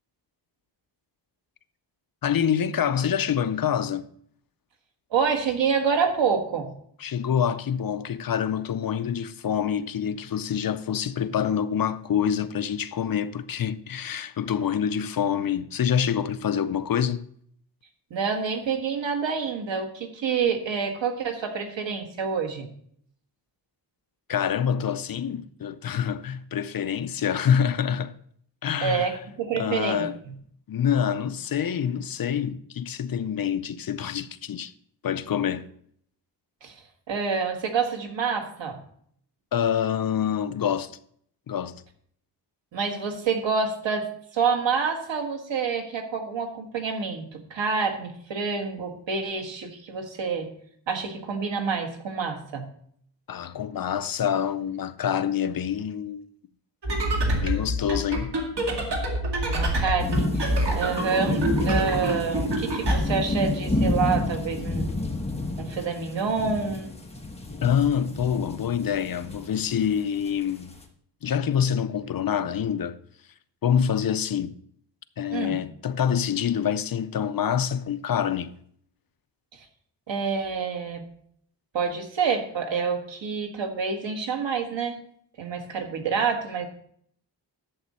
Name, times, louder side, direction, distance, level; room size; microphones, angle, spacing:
voice 1, 2.2-4.1 7.0-17.3 24.3-28.2 28.6-29.2 29.6-30.2 30.7-34.7 35.0-35.7 39.5-40.9 41.5-41.8 53.3-56.2 57.3-58.3 67.6-70.7 71.2-73.0 73.6-74.5 75.2-78.5, left 8 dB, 55° left, 0.6 m, -26 dB
voice 2, 5.1-6.7 18.1-22.7 28.8-30.4 36.6-36.8 37.1-38.8 42.7-50.5 50.9-52.7 56.9-57.0 59.5-64.9 65.6-67.0 75.3-75.6 80.1-81.0 81.7-85.0 85.4-86.7, right 5 dB, 90° right, 1.6 m, -27 dB
sound 1, 56.8-63.0, right 1 dB, 65° right, 2.2 m, -26 dB
sound 2, 60.0-70.8, left 2 dB, 15° left, 1.3 m, -30 dB
11.5 x 7.5 x 4.2 m
wide cardioid pair, 150°, 43 cm